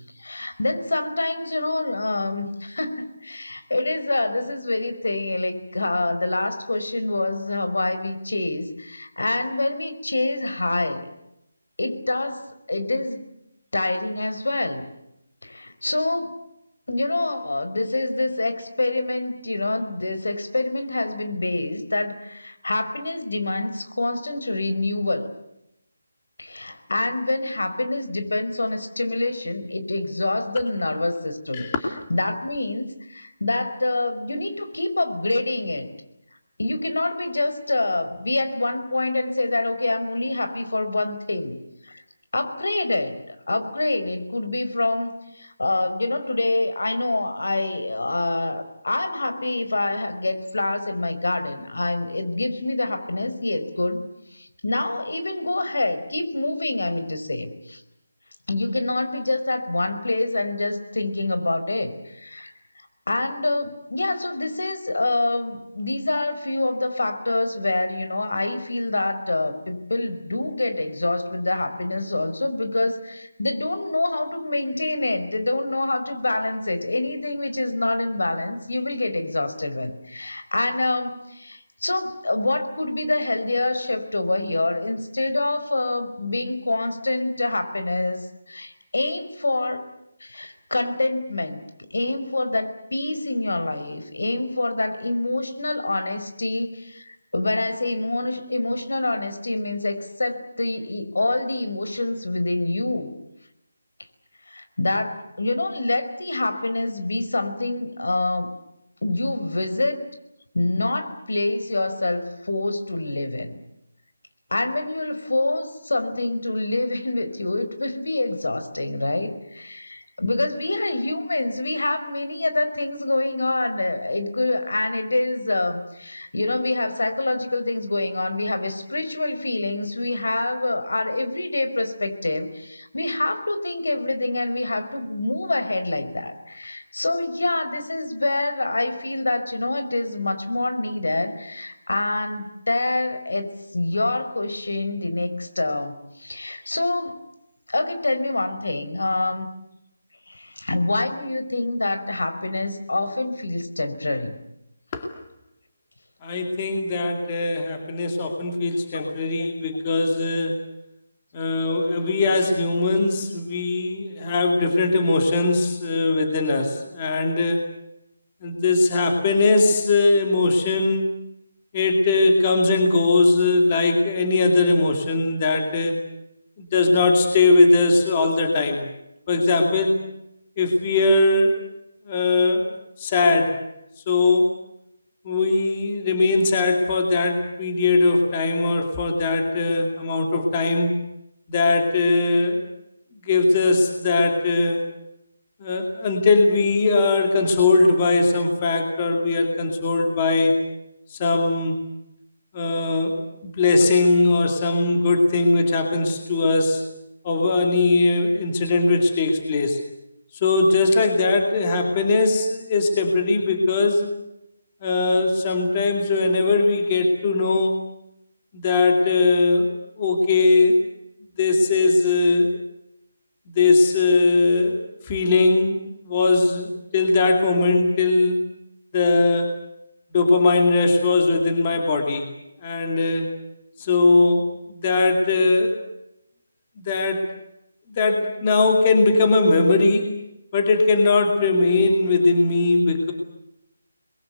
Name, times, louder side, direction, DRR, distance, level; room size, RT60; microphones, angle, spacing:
voice 1, 0.2-11.1 11.8-12.4 12.7-13.2 13.7-14.9 15.4-16.3 16.9-25.3 26.4-31.7 32.1-35.9 36.6-41.6 41.8-42.0 42.3-54.0 54.3-57.8 58.5-62.5 63.1-89.8 90.2-91.6 91.9-103.1 104.5-108.5 109.0-110.0 110.5-113.6 114.5-147.1 147.7-149.5 150.3-154.4 158.9-159.1 159.4-159.5, left 2 dB, 85° left, 9 dB, 5.0 m, -26 dB
voice 2, 156.2-160.6 161.3-167.7 168.4-171.1 171.7-176.0 176.6-178.9 179.3-180.0 180.6-181.6 182.1-182.7 183.0-183.6 184.1-184.5 185.2-191.0 191.5-192.6 193.2-194.9 195.6-200.6 201.1-201.8 202.5-206.8 207.2-209.8 210.4-214.1 214.8-217.8 218.5-219.7 220.0-220.8 221.4-222.5 223.5-224.8 225.0-228.4 228.9-229.6 230.1-232.3 232.6-233.3 233.8-235.8 236.8-237.3 238.0-240.1 240.5-243.1, left 3 dB, 15° left, 3 dB, 2.4 m, -20 dB
30.0 x 22.0 x 8.1 m, 0.84 s
hypercardioid pair, 180°, 0 cm